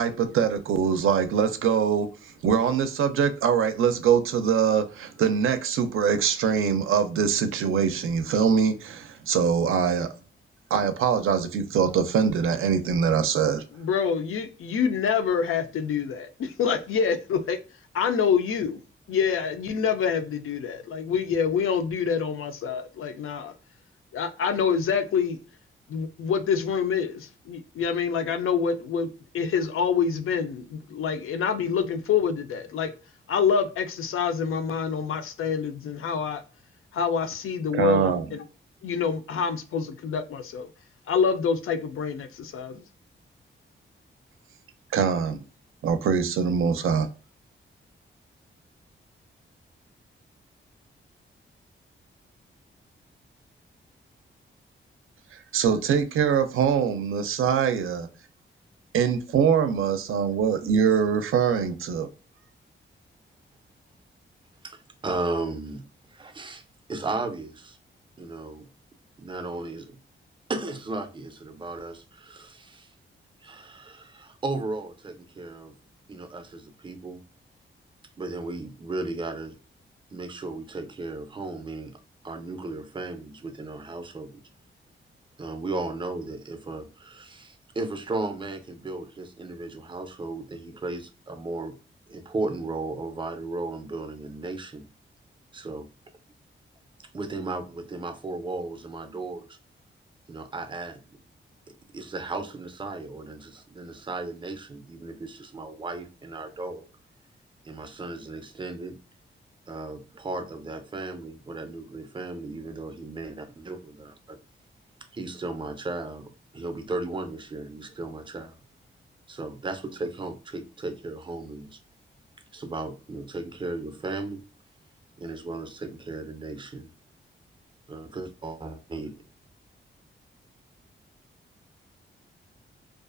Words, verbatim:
hypotheticals, like let's go, we're on this subject, all right, let's go to the the next super extreme of this situation, you feel me? So I I apologize if you felt offended at anything that I said. Bro, you you never have to do that. Like, yeah, like I know you. Yeah, you never have to do that. Like we yeah, we don't do that on my side. Like, nah. I, I know exactly what this room is. You know what I mean? Like, I know what, what it has always been. Like, and I'll be looking forward to that. Like, I love exercising my mind on my standards and how I how I see the world and, you know, how I'm supposed to conduct myself. I love those type of brain exercises. Khan, all praise to the Most High. So take care of home, Messiah. Inform us on what you're referring to. Um, it's obvious, you know, not only is it lucky, is it about us overall taking care of, you know, us as a people, but then we really got to make sure we take care of home, meaning our nuclear families within our households. Um, we all know that if a if a strong man can build his individual household, then he plays a more important role or vital role in building a nation. So within my within my four walls and my doors, you know, I add it's the house of Messiah, or then just the Messiah nation, even if it's just my wife and our dog. And my son is an extended uh, part of that family, or that nuclear family, even though he may not live with us. But he's still my child. He'll be thirty-one this year, and he's still my child. So that's what take home, take take care of home is. It's about, you know, taking care of your family, and as well as taking care of the nation, because uh, all need.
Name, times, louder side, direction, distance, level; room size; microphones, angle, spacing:
voice 1, 0.0-10.1 10.7-13.6 37.7-38.2 44.9-45.4 45.8-47.1 55.5-58.1 58.9-62.1, right 7 dB, 85° right, 0.4 m, -23 dB
voice 2, 13.7-17.6 17.9-18.8 19.1-23.5 24.1-25.4 25.9-32.9 33.3-36.4 36.9-38.4 38.8-40.7 41.1-42.8, left 6 dB, 85° left, 0.4 m, -26 dB
voice 3, 64.6-65.8 66.1-66.6 66.9-67.8 68.2-68.7 69.2-70.0 70.5-72.9 73.4-75.7 76.1-77.2 78.2-79.6 80.1-82.0 82.2-84.4 85.4-91.7 92.1-94.9 95.5-95.9 97.1-99.6 100.3-101.0 101.9-106.8 107.6-109.0 109.7-114.4 115.1-118.6 119.3-121.8 122.5-124.4 125.2-126.9 127.9-129.2, right 2 dB, 25° right, 0.4 m, -35 dB
2.4 x 2.3 x 2.4 m
wide cardioid pair, 155°, 21 cm